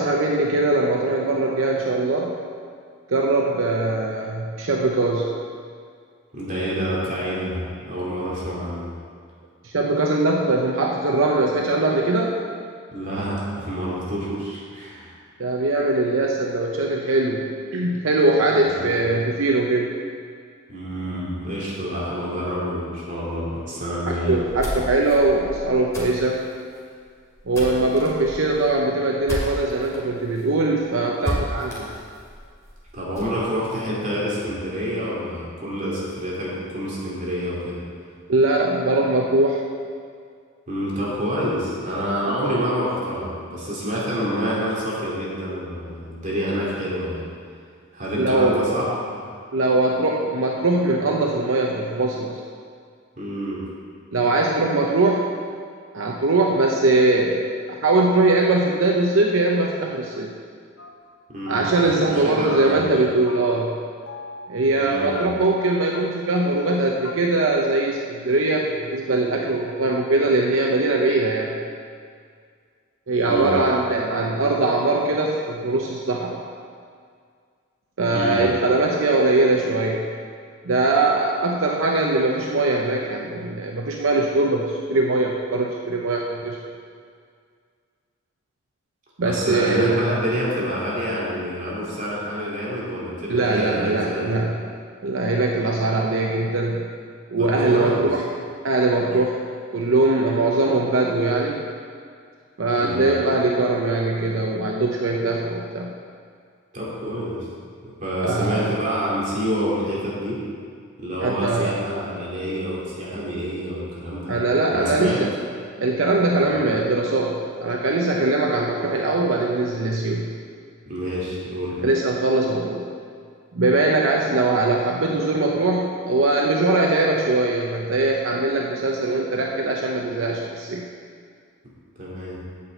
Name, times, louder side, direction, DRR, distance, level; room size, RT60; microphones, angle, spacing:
voice 1, 0.0-2.4 3.1-5.3 9.6-12.3 15.4-19.9 24.3-26.4 27.5-32.0 38.3-39.7 42.2-42.6 48.2-48.8 49.5-52.4 54.1-55.3 55.9-60.3 61.5-63.8 64.5-71.6 73.1-76.4 78.0-80.1 80.6-86.6 89.2-90.3 93.3-94.6 95.0-96.8 97.3-98.3 98.6-99.4 99.7-101.6 102.6-105.9 108.2-108.7 111.2-111.7 114.3-115.3 115.8-120.2 121.8-122.8 123.5-130.8, right 2 dB, 80° right, 0 dB, 0.8 m, -21 dB
voice 2, 6.3-8.9 12.9-15.1 18.7-18.8 20.7-24.7 32.9-37.8 40.7-47.3 47.9-49.2 53.2-53.6 61.3-62.8 64.8-65.3 73.3-73.5 78.1-78.5 89.2-94.4 97.4-98.1 102.8-103.1 106.7-107.5 107.8-110.4 111.0-114.3 114.7-115.2 116.4-116.5 120.9-121.8 132.0-132.4, equal, 40° right, -6 dB, 2.5 m, -27 dB
sound 1, 24.3-30.0 30.4-30.5 30.7-30.8 31.2-33.4, equal, 15° left, 2.5 m, -33 dB
sound 2, 60.8-61.1 61.4-62.2 62.5-63.0 63.3-63.8 64.1-64.6 65.2-65.6 65.9-66.0 66.3-66.4 66.7-66.8 67.0-67.2, left 2 dB, 80° left, 0.9 m, -39 dB
8.5 x 6.1 x 7.8 m, 2.1 s
head